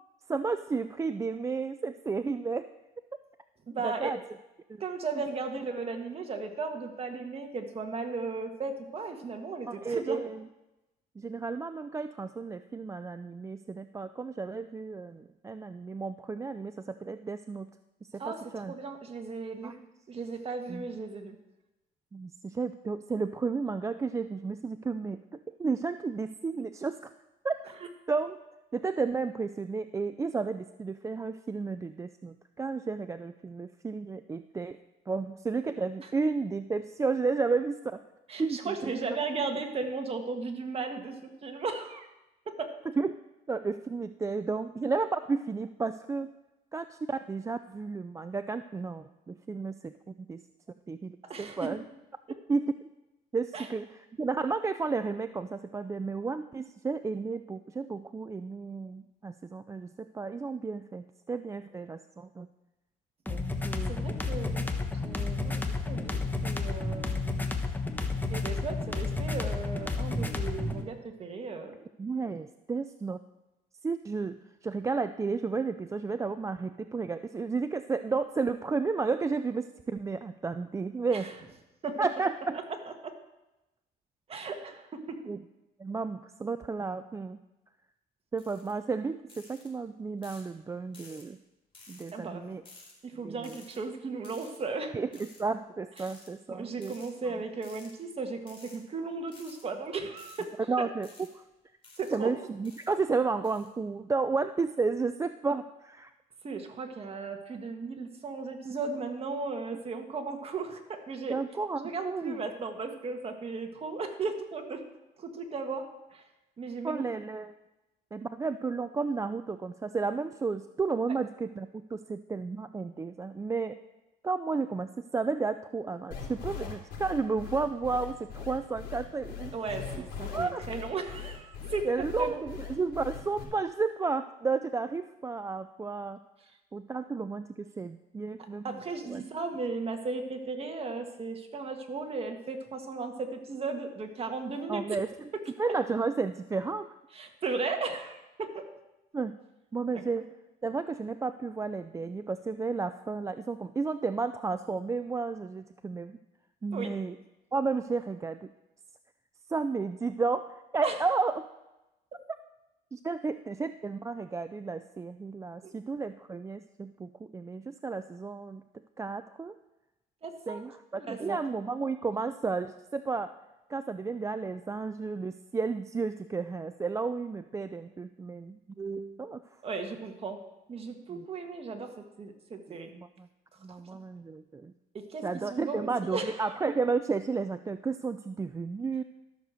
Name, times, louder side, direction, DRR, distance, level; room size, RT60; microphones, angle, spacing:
voice 1, 0.3-2.7 3.8-4.2 4.7-4.8 9.7-10.4 11.2-17.7 18.1-18.7 19.6-19.7 20.7-20.9 22.1-25.2 25.5-27.1 27.4-27.6 28.1-28.4 28.7-34.8 35.1-38.0 38.4-38.9 43.0-43.2 43.5-46.3 46.7-50.4 50.9-51.8 52.5-52.7 53.3-62.5 63.3-64.2 72.0-73.2 73.8-81.3 82.0-82.6 85.3-85.4 85.8-87.4 88.3-91.4 91.9-92.6 93.2-93.6 94.9-96.9 100.7-101.1 101.3-101.4 102.1-106.1 111.3-112.4 116.8-117.5 118.1-123.8 124.2-129.5 130.3-130.7 131.8-136.2 136.7-138.8 139.1-139.2 144.7-145.3 145.6-146.9 149.1-149.3 149.7-150.3 150.6-156.2 156.6-157.2 157.5-158.5 159.5-161.5 162.9-168.6 169.0-169.6 170.5-173.3 173.7-179.4 181.1-181.2 182.9-183.3 183.6-184.7 185.2-189.0, right 4 dB, 20° right, 10 dB, 0.4 m, -32 dB
voice 2, 3.7-4.1 4.8-10.2 18.2-19.8 20.1-21.4 36.0-36.1 38.3-42.1 42.5-42.7 51.3-51.8 52.3-52.4 53.5-53.7 63.9-67.6 68.3-71.8 81.1-81.3 81.8-82.1 82.8-83.2 84.3-85.3 92.1-92.5 93.0-94.9 96.0-96.1 96.5-100.5 102.0-102.3 106.4-111.4 111.8-114.8 115.2-116.2 116.6-117.0 129.5-131.9 132.2-132.4 138.4-144.8 147.1-148.7 149.9-150.2 156.7-156.9 160.8-161.0 165.6-165.7 170.2-170.6 171.0-171.4 179.6-180.4 180.7-182.9 183.7-183.8 184.9-186.5, right 4 dB, 35° right, 4 dB, 1.7 m, -36 dB
sound 1, 63.3-70.8, left 3 dB, 10° left, 1.1 m, -31 dB
sound 2, 88.4-88.7 89.3-89.7 90.2-90.5 90.9-91.2 91.7-92.1 92.7-92.9 93.4-93.8 94.2-94.6 95.1-95.4 96.0-96.3 96.8-97.1 97.6-97.9 98.4-98.8 99.3-99.6 100.2-100.5 101.0-101.3 101.8-102.2 102.7-102.9 103.4-103.7, left 3 dB, 30° left, 3.8 m, -53 dB
sound 3, 126.1-133.4, left 7 dB, 75° left, 3.7 m, -40 dB
13.5 x 6.7 x 6.3 m, 0.97 s
cardioid pair, 110°, 17 cm